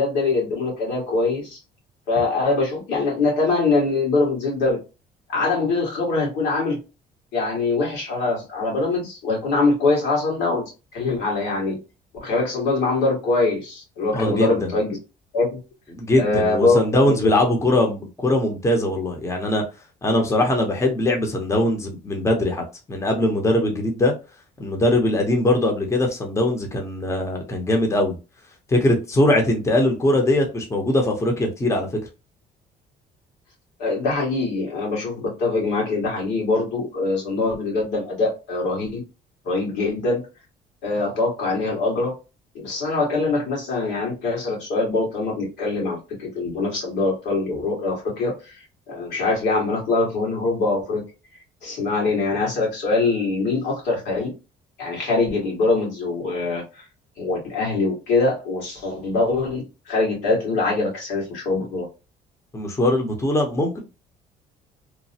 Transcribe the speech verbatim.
ده بيقدموا لك اداء كويس، فانا بشوف يعني نتمنى ان بيراميدز يقدر. عدم وجود الخبره هيكون عامل يعني وحش على على بيراميدز، وهيكون عامل كويس على صن داونز. اتكلم على يعني وخلي بالك صن داونز معاه مدرب كويس اللي هو كان اه مدرب جدا بتاع جدا، آه وصن داونز بيلعبوا كرة كرة ممتازة والله. يعني انا انا بصراحة انا بحب لعب صن داونز من بدري، حتى من قبل المدرب الجديد ده. المدرب القديم برضه قبل كده في صن داونز كان آه، كان جامد قوي. فكرة سرعة انتقال الكرة ديت مش موجودة في افريقيا كتير على فكرة. ده حقيقي، انا بشوف بتفق معاك ان ده حقيقي برضو. آه، صن داونز بيقدم اداء آه، رهيب رهيب جدا. آه، اتوقع ان هي الاقرب. بس انا بكلمك مثلا، يعني ممكن اسالك سؤال برضه لما بنتكلم عن فكره المنافسه في دوري ابطال أورو- افريقيا. آه، مش عارف ليه عمال اتلخبط ما بين اوروبا وافريقيا. بس ما علينا، يعني اسالك سؤال: مين اكتر فريق يعني خارج البيراميدز و- آه، والاهلي وكده والصن داونز، خارج الثلاثه دول عجبك السنه في مشوار البطوله؟ في مشوار البطولة ممكن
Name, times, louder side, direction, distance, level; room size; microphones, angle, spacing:
voice 1, 0.0-1.6 2.1-4.8 5.3-6.8 7.3-11.8 12.2-15.0 15.3-15.5 16.1-17.3 33.8-39.0 39.4-40.2 40.8-42.1 42.5-48.3 48.9-51.0 51.6-54.3 54.8-56.8 57.2-61.9, left 3 dB, 85° left, 1.7 m, -23 dB
voice 2, 14.1-14.7 15.9-19.6 20.0-24.1 24.6-28.2 28.7-31.9 62.5-63.8, left 1 dB, 15° left, 0.8 m, -21 dB
3.1 x 2.1 x 2.7 m
cardioid pair, 110°, 17 cm